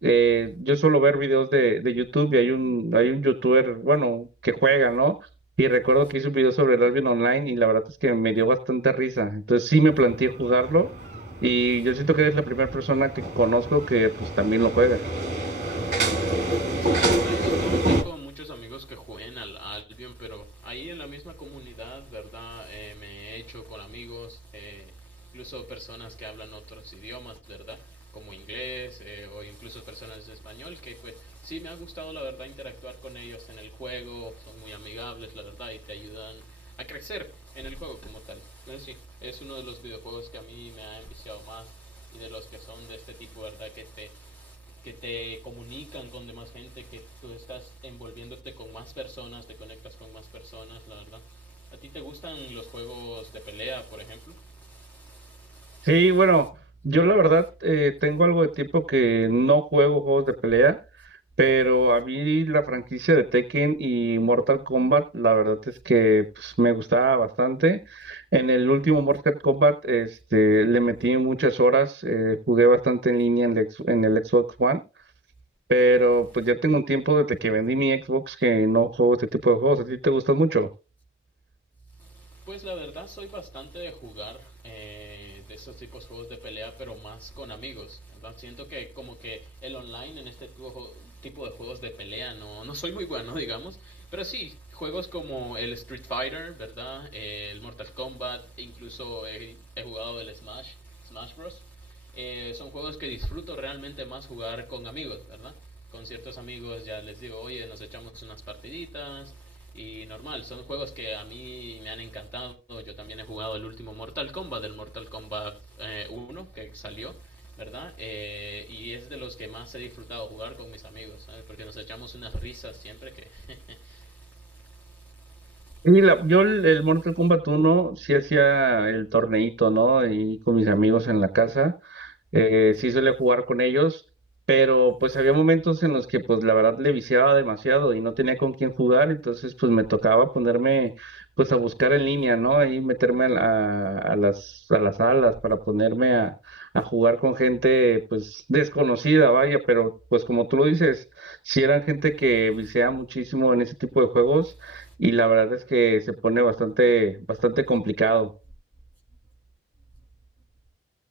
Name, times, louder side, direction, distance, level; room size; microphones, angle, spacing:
voice 1, 0.0-5.1 5.6-10.9 11.4-15.1 55.8-56.5 56.8-60.8 61.4-74.8 75.7-80.7 125.8-134.0 134.5-158.3, right 2 dB, 60° right, 0.7 m, -21 dB
Balcony Ambiance, 9.9-18.0, right 1 dB, 40° right, 1.9 m, -28 dB
voice 2, 15.7-56.0 82.0-125.9 154.9-155.0, right 1 dB, 10° left, 2.6 m, -39 dB
17.5 x 7.7 x 2.4 m
head